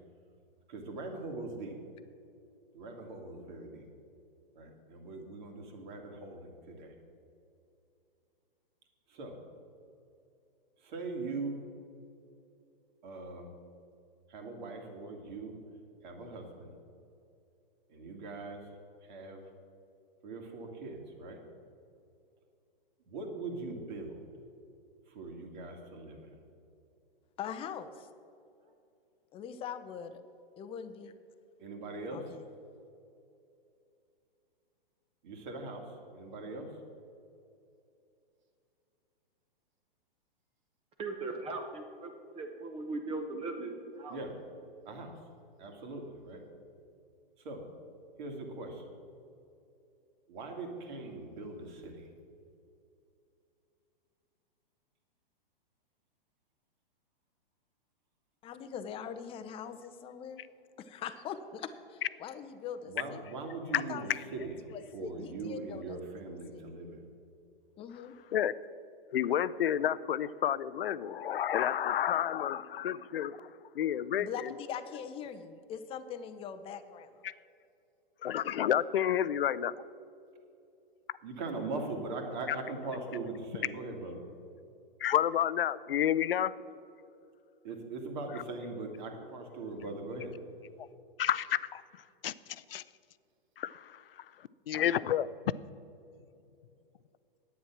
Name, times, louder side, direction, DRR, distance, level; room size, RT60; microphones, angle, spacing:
voice 1, 0.7-1.8 2.7-3.9 4.6-6.9 9.1-9.3 10.8-11.6 13.0-13.5 14.3-15.5 16.0-16.7 17.9-18.7 19.0-19.4 20.2-21.4 23.1-24.3 25.1-26.4 31.6-32.4 35.2-36.7 44.1-44.3 44.8-45.2 45.6-46.4 47.4-47.6 48.2-48.8 50.3-52.1 62.9-64.6 64.9-67.0 81.2-84.2 87.6-90.3, right 3 dB, 55° right, 3 dB, 2.4 m, -41 dB
voice 2, 27.4-28.1 29.3-30.2 30.6-31.1 32.1-32.4 58.4-60.4 60.8-63.2 63.7-64.1 64.4-66.0 66.5-66.6 67.8-68.1 74.2-77.1, left 8 dB, 20° left, 10 dB, 0.6 m, -42 dB
voice 3, 41.0-44.2, right 3 dB, 20° right, 5 dB, 0.8 m, -39 dB
voice 4, 69.1-73.5 73.8-74.5 77.2-77.3 78.2-79.7 85.0-86.5 91.2-91.8 92.2-92.8 93.6-94.0 94.7-95.3, left 10 dB, 75° left, 17 dB, 0.5 m, -30 dB
10.5 x 9.2 x 6.0 m, 2.6 s
hypercardioid pair, 120°, 29 cm